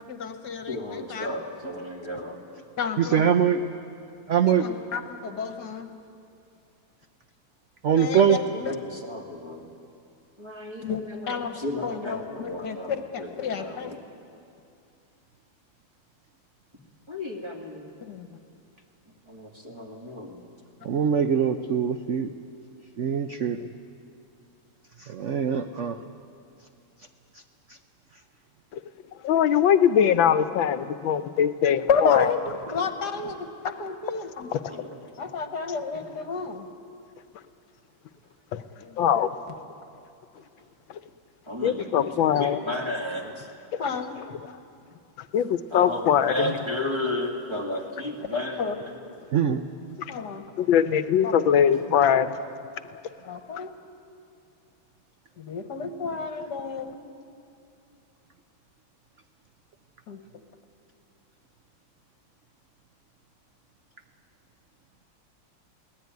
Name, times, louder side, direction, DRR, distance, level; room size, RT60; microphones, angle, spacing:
voice 1, 0.1-1.3 1.6-1.7 2.1-2.2 2.8-3.2 4.5-5.9 8.0-8.8 10.8-13.9 18.0-18.3 20.9-21.1 31.9-34.5 35.2-36.7 38.8-39.2 43.8-44.1 48.3-48.8 50.1-50.5 51.2-51.4 53.2-53.7 55.4-57.0 60.1-60.2, left 5 dB, 60° left, 7 dB, 1.6 m, -31 dB
voice 2, 0.7-2.4 8.5-9.7 10.4-14.0 17.1-17.9 19.3-20.4 21.3-21.4 34.7-35.0 41.5-43.5 45.7-49.0 51.7-51.8, left 1 dB, 15° right, 0 dB, 2.1 m, -34 dB
voice 3, 3.0-3.6 4.3-4.7 7.8-8.4 20.8-22.3 23.0-23.7 25.0-26.0 49.3-49.6, right 8 dB, 75° right, 8 dB, 0.6 m, -22 dB
voice 4, 29.2-32.3 34.5-34.6 38.5-38.6 39.0-39.3 41.6-42.6 43.7-43.8 45.3-46.5 50.6-52.4, left 9 dB, 80° left, 12 dB, 1.4 m, -21 dB
23.0 x 18.0 x 9.4 m, 2.5 s
omnidirectional pair, 2.2 m